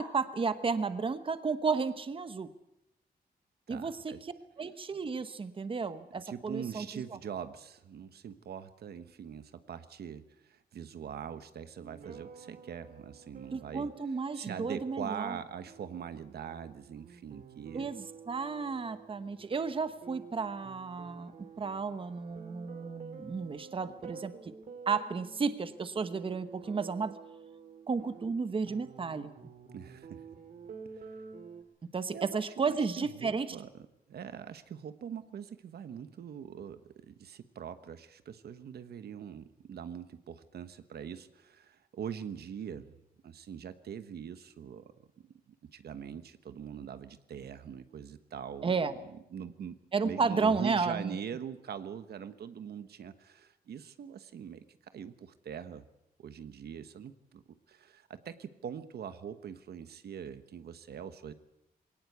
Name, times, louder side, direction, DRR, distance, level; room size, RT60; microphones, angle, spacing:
voice 1, 0.0-2.5 3.7-4.1 4.6-7.0 13.5-15.4 17.7-21.3 21.6-24.3 24.9-27.2 27.9-29.3 31.9-33.6 48.6-48.9 49.9-51.2, right 5 dB, 35° right, 11 dB, 1.1 m, -33 dB
voice 2, 3.7-4.2 6.2-13.9 14.3-17.9 29.7-30.3 31.0-31.1 32.1-43.0 43.2-44.9 45.5-49.8 50.0-54.6 54.9-55.9 56.2-57.4 57.7-61.3, right 8 dB, 85° right, 11 dB, 1.3 m, -43 dB
sound 1, 11.8-31.6, right 5 dB, 55° right, 2.6 m, -50 dB
22.0 x 18.0 x 8.1 m, 0.84 s
wide cardioid pair, 150°, 16 cm